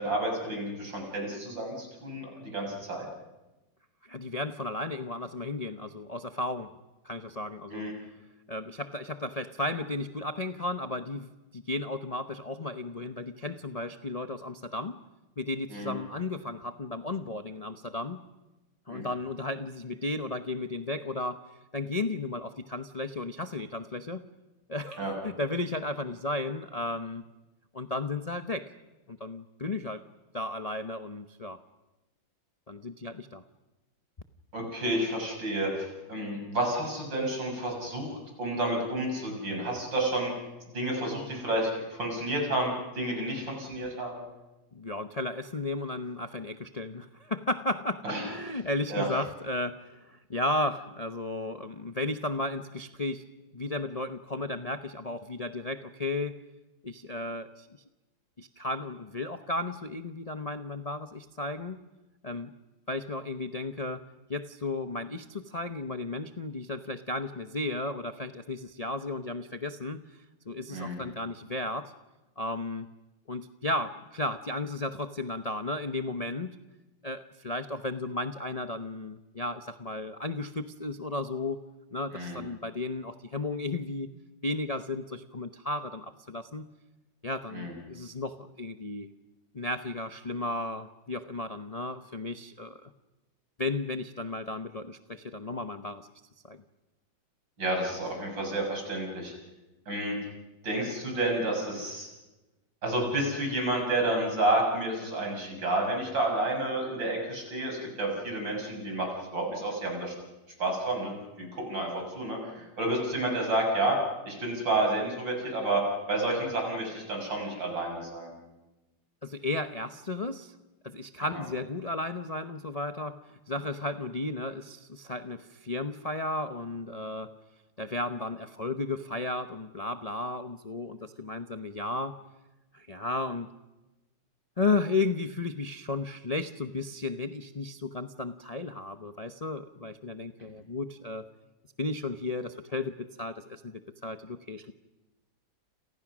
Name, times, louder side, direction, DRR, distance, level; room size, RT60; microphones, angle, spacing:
voice 1, 0.0-3.1 7.7-7.9 15.7-15.9 18.9-19.1 25.0-25.1 34.5-40.3 40.7-44.2 48.0-48.3 48.9-49.1 70.7-71.0 82.1-82.4 87.5-87.7 97.6-99.3 99.9-100.2 100.6-102.1 102.8-110.1 110.6-114.0 114.3-115.8 116.1-118.3 121.3-121.4, right 1 dB, 75° right, 1 dB, 7.6 m, -30 dB
voice 2, 4.1-6.7 7.0-7.9 8.5-15.0 15.4-18.2 18.9-21.4 21.7-24.2 24.7-27.2 27.7-28.7 29.1-30.0 30.3-31.6 32.7-33.4 44.7-53.2 53.5-56.4 56.8-57.7 58.4-61.8 62.2-62.5 62.9-64.0 64.3-70.0 70.5-71.9 72.4-72.9 73.3-76.5 77.0-81.6 81.9-84.1 84.4-86.7 87.2-89.1 89.5-92.9 93.6-96.1 96.5-96.6 119.2-120.5 120.8-127.3 127.8-132.1 132.7-133.5 134.6-141.2 141.8-144.7, left 2 dB, 35° left, 8 dB, 0.6 m, -34 dB
29.5 x 28.0 x 6.2 m, 1.1 s
omnidirectional pair, 2.0 m